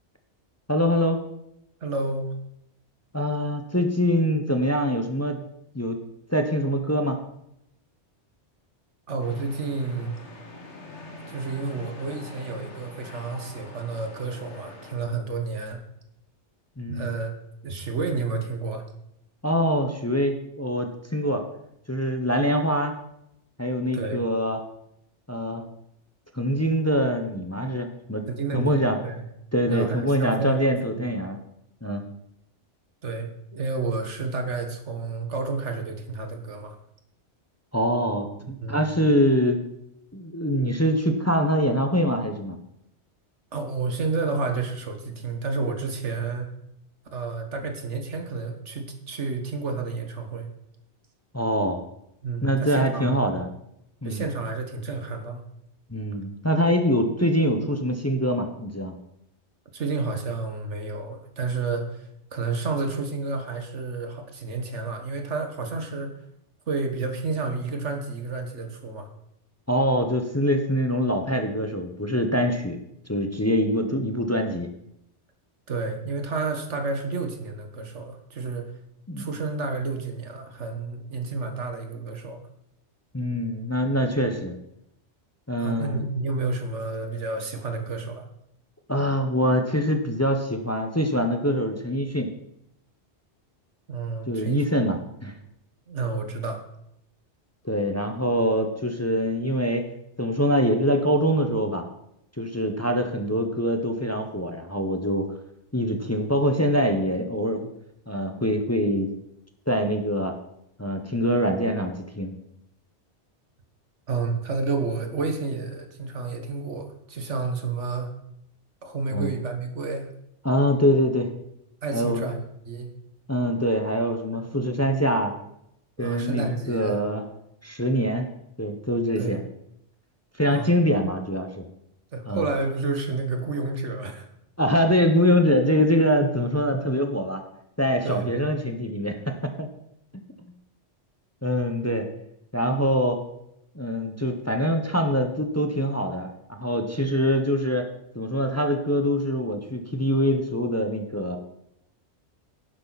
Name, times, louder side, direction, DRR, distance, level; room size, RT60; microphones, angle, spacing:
voice 1, 0.7-1.2 3.1-5.4 5.7-6.0 6.3-7.2 16.8-17.1 19.4-21.4 21.9-22.9 23.6-24.6 25.3-25.6 26.3-28.3 28.5-29.0 29.5-31.4 31.8-32.1 37.7-39.6 40.1-42.6 51.3-51.8 52.4-53.5 54.0-54.2 55.9-58.9 69.7-72.8 73.1-74.7 79.1-79.3 83.1-84.6 85.5-86.0 88.9-92.3 94.3-95.3 97.6-99.9 100.2-101.8 102.4-105.3 105.7-107.7 108.1-109.1 109.7-110.3 110.8-112.4 119.1-119.3 120.4-121.3 121.9-122.2 123.3-125.3 126.0-127.2 127.6-128.3 128.6-129.4 130.4-131.6 132.3-132.4 134.6-137.4 137.8-139.7 141.4-142.1 142.5-143.2 143.7-147.8 148.1-151.4, equal, 15° left, 5 dB, 1.0 m, -24 dB
voice 2, 1.8-2.3 9.1-10.1 11.3-15.8 16.9-17.3 17.6-18.9 23.9-24.2 28.3-29.3 29.7-31.1 33.0-36.8 38.4-38.8 43.5-46.5 47.1-50.5 52.2-53.4 54.0-55.4 59.7-66.2 66.7-69.1 75.7-78.7 79.2-82.4 85.6-88.3 93.9-94.7 95.9-96.6 114.1-118.1 118.8-120.1 121.8-122.9 124.3-124.6 126.0-127.0 129.2-129.4 130.5-130.7 132.1-134.3 138.0-138.3, right 3 dB, 80° right, 5 dB, 1.8 m, -30 dB
sound 1, 9.2-15.0, left 2 dB, 75° left, 2.0 m, -44 dB
11.0 x 10.5 x 4.2 m, 0.77 s
omnidirectional pair, 1.2 m